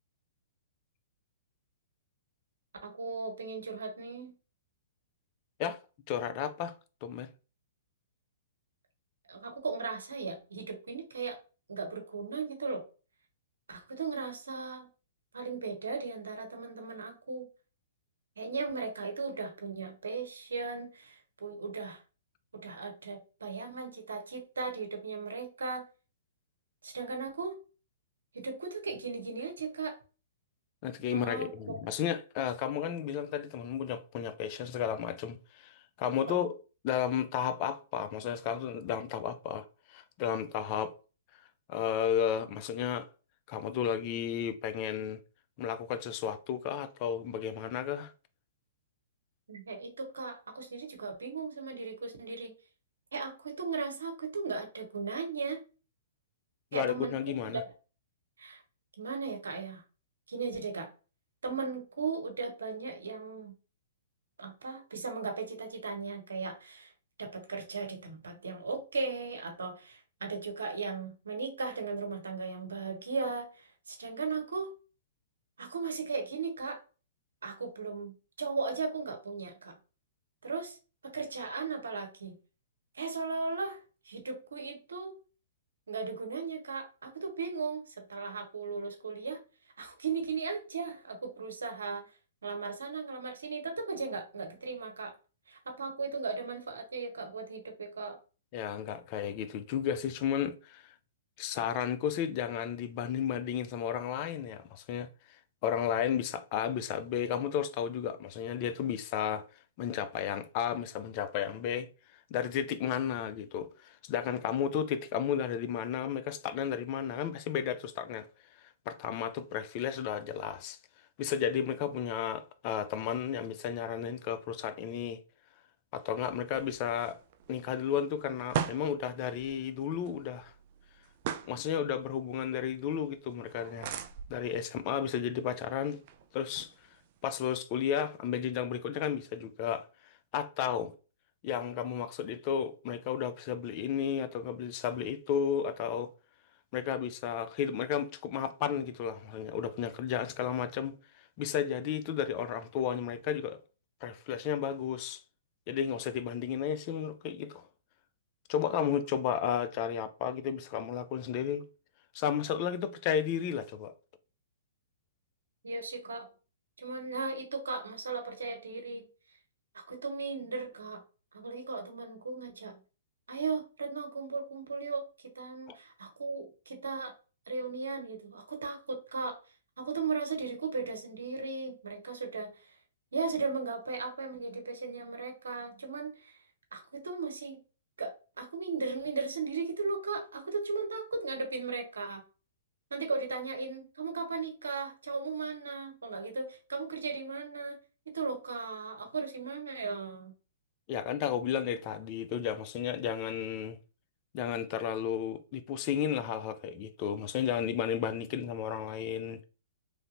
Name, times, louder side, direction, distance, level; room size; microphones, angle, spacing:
voice 1, 2.8-4.3 9.3-11.4 11.7-12.8 13.7-14.9 15.3-17.5 18.4-22.0 22.5-25.8 26.8-27.6 28.3-30.0 31.1-31.8 36.2-36.4 49.5-52.5 53.1-55.6 56.7-57.2 57.5-57.7 58.4-58.6 59.0-59.8 60.3-60.9 61.4-63.5 64.4-66.9 67.2-74.7 75.6-76.8 77.4-79.7 80.4-80.8 81.0-82.3 82.9-83.8 84.0-85.1 85.9-89.4 89.8-92.0 92.4-95.1 95.5-98.2 165.6-166.3 166.8-169.1 169.7-171.0 171.3-172.8 173.3-177.1 177.5-179.4 179.8-182.7 183.1-186.4 186.7-187.6 188.0-192.2 192.9-197.8 198.1-200.3, right 4 dB, 80° right, 0.9 m, -36 dB
voice 2, 6.1-6.7 7.0-7.3 30.8-36.5 36.8-40.9 41.7-43.1 43.5-45.2 45.6-48.1 56.7-57.6 98.5-100.9 101.4-109.5 109.8-111.9 112.3-118.3 118.6-120.8 121.2-125.2 125.9-127.2 127.5-130.5 131.4-133.9 134.3-136.0 136.3-136.7 137.2-139.9 140.3-140.9 141.4-146.1 146.7-153.6 154.0-155.2 155.7-157.7 158.5-161.6 162.1-163.9 175.7-175.8 200.9-203.8 204.3-209.5, left 9 dB, 40° left, 0.4 m, -33 dB
sound 1, 126.1-137.5, right 9 dB, 50° right, 0.3 m, -43 dB
3.2 x 2.6 x 2.6 m
hypercardioid pair, 120°, 0 cm